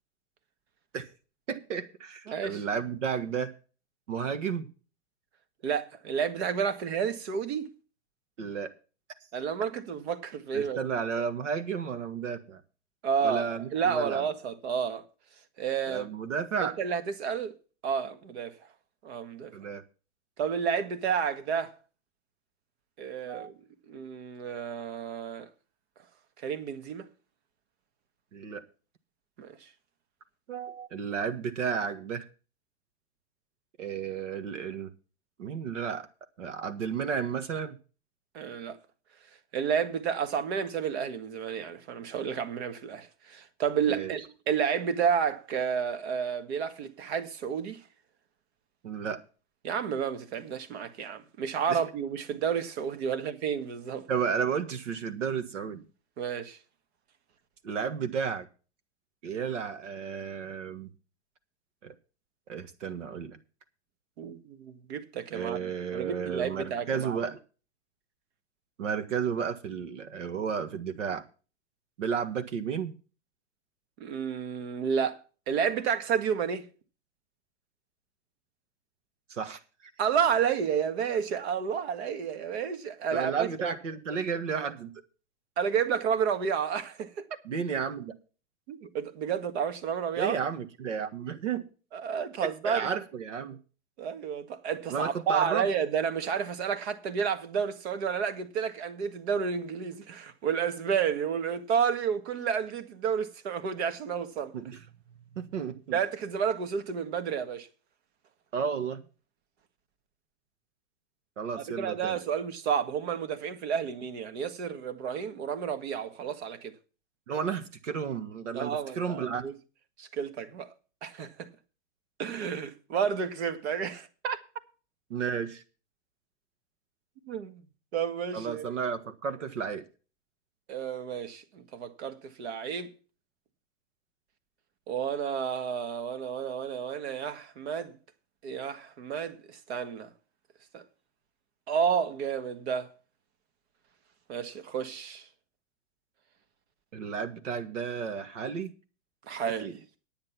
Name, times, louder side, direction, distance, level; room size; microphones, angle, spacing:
voice 1, 1.5-3.5 4.1-4.7 8.4-8.7 10.5-12.6 13.2-14.3 15.8-16.7 19.5-19.8 23.3-23.5 28.3-28.6 30.5-32.2 33.8-34.9 35.4-36.1 36.4-37.8 43.9-44.1 48.8-49.2 51.7-51.8 54.1-55.9 57.6-58.5 59.2-60.9 61.8-61.9 62.5-63.4 65.3-67.4 68.8-71.2 72.0-72.9 79.3-79.6 83.1-84.9 87.4-88.1 90.2-91.6 92.4-93.6 94.9-95.7 104.5-104.8 105.3-106.0 108.5-109.0 111.4-112.2 117.3-119.5 125.1-125.6 128.3-129.8 146.9-148.7 149.4-149.8, right 6 dB, 80° right, 1.8 m, -32 dB
voice 2, 2.3-2.6 5.6-7.7 9.3-10.8 13.0-15.0 15.6-16.1 16.6-17.6 17.8-18.6 19.0-19.5 20.4-21.7 23.0-23.5 23.9-25.5 26.4-27.1 29.4-29.6 38.3-38.8 39.5-47.8 49.6-54.1 56.2-56.6 64.2-65.6 65.9-67.2 74.0-75.2 75.5-76.7 80.0-83.5 85.6-87.2 88.7-90.4 91.9-92.9 94.0-104.5 105.9-107.7 111.7-116.7 118.5-119.5 120.0-120.7 121.0-121.5 122.2-124.4 127.2-127.6 127.9-128.7 130.7-132.9 134.9-138.0 138.4-140.1 140.7-140.8 141.7-142.9 144.3-145.2 149.3-149.8, right 7 dB, 60° right, 1.8 m, -31 dB
10.5 x 8.9 x 5.9 m
hypercardioid pair, 120°, 36 cm